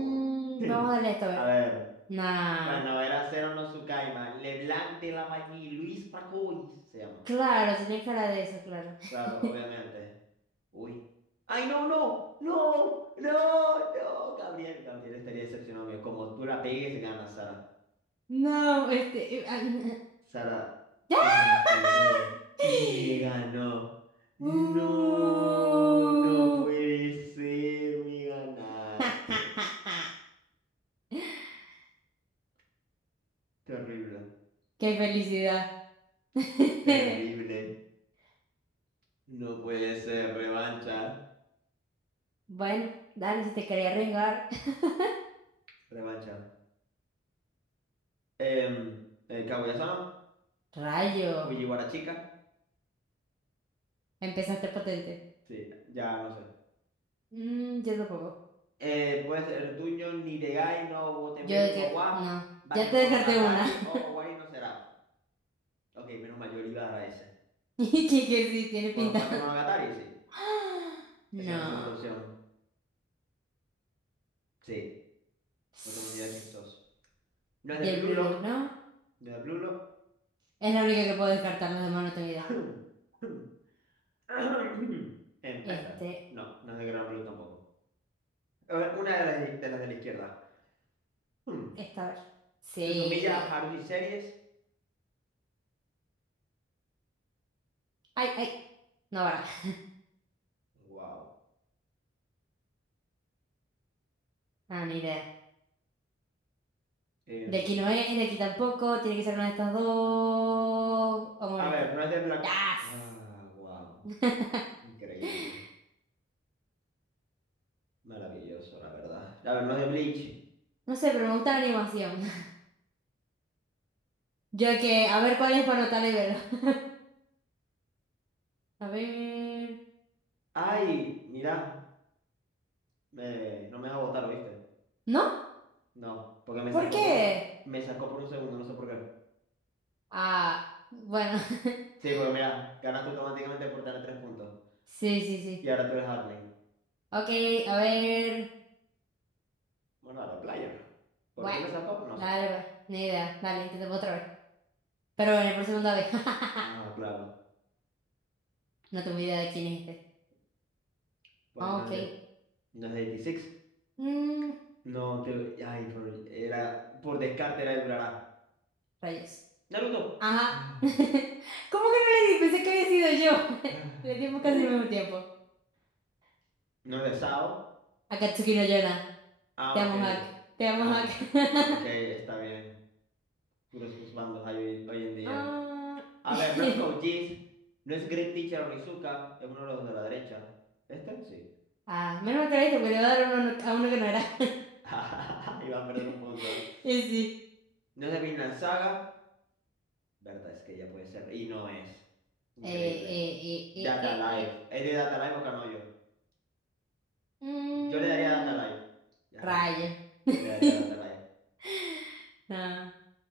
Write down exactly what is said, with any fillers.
Mm, vamos a darle esto, a A ver. ver, Nah. bueno, era Cero no Tsukaima, LeBlanc de la Magny, Luis Macoy se llama. Claro, tenía cara de eso, claro. Claro, obviamente. Uy. ¡Ay, no, no! ¡No! ¡No! ¡No! Gabriel, Gabriel estaría decepcionado mío. Como tú la pegues, gana Sara. No, este. eh, ah, Sara. Y ganó. No, no puede ser, mi ganar. Terrible. Qué felicidad. Terrible. No puede ser revancha. Bueno, dale, si te quería arriesgar. Revancha. Eh, el Kaguya-sama. Rayo. Fujiwara chica. Empezaste potente. Sí, ya no sé. Mm, yo tampoco. Eh, puede ser Tuño, Nidegai, no Wotemu, Yo de que. no wa, No. Ya te descarté una. O Wari no será. Ok, menos mal, yo le iba a dar a ese. Y que, que sí, tiene Bueno, pinta. Bakemonogatari, sí. Esa es la segunda No. opción. Sí, oportunidad de Sos. No es de Del Blue Blue Lock. Lock, ¿no? De Blue Lock. Es la única que puedo descartar, los demás no tengo idea. Empieza. Este. No, no es de Gran Blue tampoco. A ver, una de las de, las de la izquierda. Hmm. Esta vez. Sí. Suzumiya Haruhi Series. Ay, ay. No, va. Wow. Ah, ni idea. Eh, De aquí no es, de aquí tampoco. Tiene que ser una de estas dos. Vamos a a ver. ver, no es de Black. Yes. Ah, wow. Increíble. Maravilloso, la verdad. A ver, no es de Bleach. No sé, pero me gusta la animación. Yo que, a ver cuál es para anotar y verlo. A ver. Ay, mira. Me- no me deja votar, ¿viste? ¿No? No, porque me ¿Por sacó qué? por, me sacó por un segundo, no sé por qué. Ah, bueno. Sí, porque mira, ganaste automáticamente por tener tres puntos. Sí, sí, sí. Y ahora tú eres Harley. Ok, a ver. Bueno, a la playa. ¿Por qué Bueno, me sacó? No sé. dale, pues. Ni idea. Dale, intentemos otra vez. Pero bueno, por segunda vez. Ah, claro. No tengo idea de quién es este. Pues Ah, no ok. es de, no es de ochenta y seis. Mm, No, te, ay, por, era, por descarte era de Durará. rayos. Naruto. Ajá. ¿Cómo que no le di? Pensé que había sido yo. Le dimos casi al mismo tiempo. No es de Sao. Akatsuki no Yona. Ah, Te amo, ok. Hack. Te amo, Ah, Hack. ok, está bien. Puros juzbandos hay hoy, hoy en día. Ah. A ver, no es Kouji, no es Great Teacher Onizuka, es uno de los de la derecha. ¿Este? Sí. Ah, menos mal que lo viste, porque le iba a dar uno, a uno que no era. Iba a perder un punto. Y sí. No es de Vinland Saga. Verdad, es que ya puede ser. Y no es. Eh, Increíble. eh, eh, Data eh, eh, Life. ¿Es de Data Life o Kanoyo? eh. Yo le daría Data Mm, Life. Ya. rayo. Yo le daría Data Life. No.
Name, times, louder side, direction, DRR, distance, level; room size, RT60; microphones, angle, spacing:
voice 1, 0.0-1.4 2.1-2.8 7.3-9.1 18.3-20.0 21.1-22.3 22.6-23.2 24.4-26.7 29.0-30.1 31.1-31.8 34.8-35.7 36.3-37.2 42.5-42.9 43.2-45.1 50.7-51.6 54.2-55.2 57.3-58.3 61.4-61.9 62.1-62.4 62.7-63.7 67.8-69.4 70.3-71.0 71.3-71.9 75.8-76.2 77.8-78.7 80.6-82.4 85.6-86.2 91.8-92.1 92.7-93.4 98.2-98.5 99.1-99.7 104.7-105.2 107.5-111.7 112.4-112.7 114.0-114.6 115.2-115.7 120.9-122.5 124.5-126.8 128.8-129.7 135.1-135.3 136.7-137.4 140.1-140.6 140.9-141.7 142.1-142.2 145.0-145.6 147.1-148.5 151.4-151.6 152.2-152.6 152.9-154.2 155.2-156.7 158.9-159.8 161.6-162.1 164.0-164.5 169.0-169.4 170.2-170.5 170.8-173.8 174.0-175.2 178.1-179.0 179.7-180.2 180.6-181.8 185.2-186.0 186.3-186.8 191.9-194.5 196.4-197.3 202.6-204.4 207.4-208.6 209.4-210.0 210.3-210.7 211.6-212.9, right 2 dB, 25° right, 0 dB, 0.3 m, -28 dB
voice 2, 1.3-1.9 2.6-7.2 9.1-10.1 10.7-11.0 11.5-17.6 20.3-20.6 21.2-22.2 22.6-23.8 24.4-29.4 33.7-34.2 36.9-37.7 39.3-41.2 45.9-46.4 48.4-49.0 49.3-50.0 51.4-52.2 55.5-56.4 58.8-62.2 62.6-64.7 65.9-67.2 68.9-70.1 71.4-72.3 74.6-74.8 75.8-76.7 77.6-78.3 79.2-79.7 82.4-82.8 83.2-83.4 84.3-85.1 85.4-86.0 86.3-87.5 88.7-90.3 91.5-91.7 92.8-94.3 100.8-101.3 107.3-107.7 111.6-112.4 112.8-114.0 114.8-115.6 118.0-120.3 130.5-131.7 133.1-134.5 135.9-137.2 137.7-139.0 142.0-144.5 145.6-146.4 150.0-150.8 151.4-152.3 156.6-157.3 161.5-162.0 162.7-163.5 164.8-166.8 167.0-168.1 169.7-170.0 170.5-170.8 173.7-174.7 176.8-177.6 179.6-180.2 180.8-181.1 181.6-182.7 183.7-185.4 186.2-187.3 187.9-190.5 190.9-191.4 194.8-196.6 198.0-199.0 200.2-201.9 202.6-203.2 203.7-205.8 207.8-208.7 209.3-209.6 210.3-211.1, right 1 dB, 50° right, -1 dB, 1.0 m, -34 dB
7.1 x 2.8 x 2.5 m, 0.77 s
head